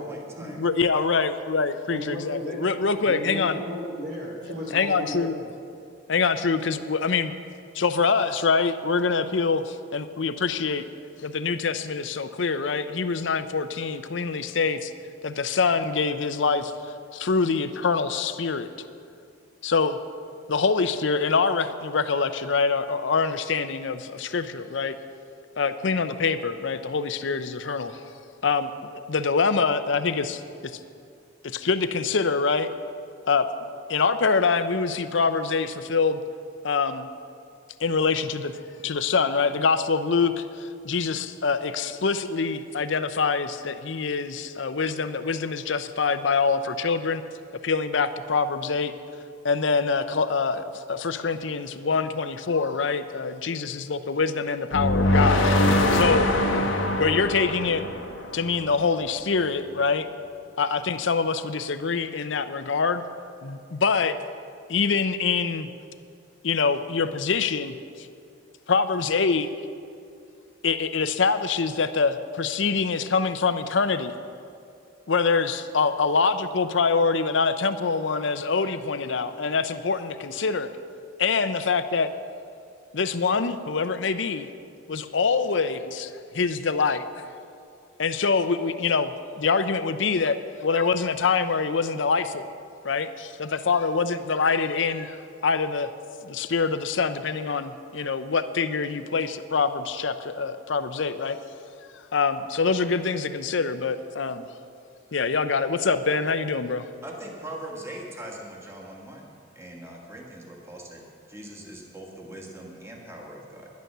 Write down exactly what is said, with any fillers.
Yeah, right, right. Preacher, exactly. Real, real quick, hang on. Hang on, True. Hang on, True, because, I mean, so for us, right, we're going to appeal, and we appreciate that the New Testament is so clear, right? Hebrews nine fourteen cleanly states that the Son gave his life through the eternal Spirit. So the Holy Spirit, in our rec- recollection, right, our, our understanding of, of Scripture, right, uh, clean on the paper, right, the Holy Spirit is eternal. Um, the dilemma, I think it's it's it's good to consider, right? Uh, in our paradigm, we would see Proverbs eight fulfilled um, in relation to the to the Son, right? The Gospel of Luke, Jesus uh, explicitly identifies that he is uh, wisdom, that wisdom is justified by all of her children, appealing back to Proverbs eight. And then uh, uh, First Corinthians one twenty-four, right? Uh, Jesus is both the wisdom and the power of God. So where you're taking it to mean the Holy Spirit, right? I, I think some of us would disagree in that regard. But even in, you know, your position, Proverbs eight, it, it establishes that the proceeding is coming from eternity, where there's a, a logical priority but not a temporal one, as Odie pointed out, and that's important to consider. And the fact that this one, whoever it may be, was always his delight. And so, we, we, you know, the argument would be that, well, there wasn't a time where he wasn't delightful, right? That the Father wasn't delighted in either the, the Spirit or the Son, depending on, you know, what figure you place at Proverbs chapter, uh, Proverbs eight, right? Um, so those are good things to consider, but um, yeah, y'all got it. What's up, Ben? How you doing, bro? I think Proverbs eight ties in with John one one and uh, Corinthians, where Paul said Jesus is both the wisdom and power of God.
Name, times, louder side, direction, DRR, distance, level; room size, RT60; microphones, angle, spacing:
voice 1, 0.0-0.6 107.0-109.3 109.6-113.7, right 1 dB, 15° right, -1 dB, 1.7 m, -41 dB
voice 2, 0.6-3.6 4.7-5.3 6.1-7.3 7.7-10.9 11.2-14.9 15.2-16.7 17.1-18.7 19.6-20.0 20.5-25.0 25.6-28.0 28.4-30.8 31.4-32.7 33.3-33.5 33.9-36.2 36.6-37.1 37.8-38.5 38.8-47.2 47.6-48.9 49.4-55.6 55.9-56.3 57.0-57.8 58.3-60.1 60.6-63.0 63.4-64.2 64.7-65.7 66.4-68.1 68.7-69.5 70.6-74.1 75.1-80.7 81.2-82.1 82.9-84.5 84.9-87.2 88.0-92.5 92.8-95.2 95.4-95.9 96.2-101.4 102.1-104.4 105.1-106.9, left 5 dB, 75° left, 11 dB, 0.6 m, -25 dB
voice 3, 1.9-2.7 3.0-5.5, left 1 dB, 55° right, -2 dB, 3.6 m, -35 dB
sound 1, 54.7-58.8, left 1 dB, 90° left, 1.2 m, -23 dB
11.5 x 10.5 x 6.7 m, 2.4 s
head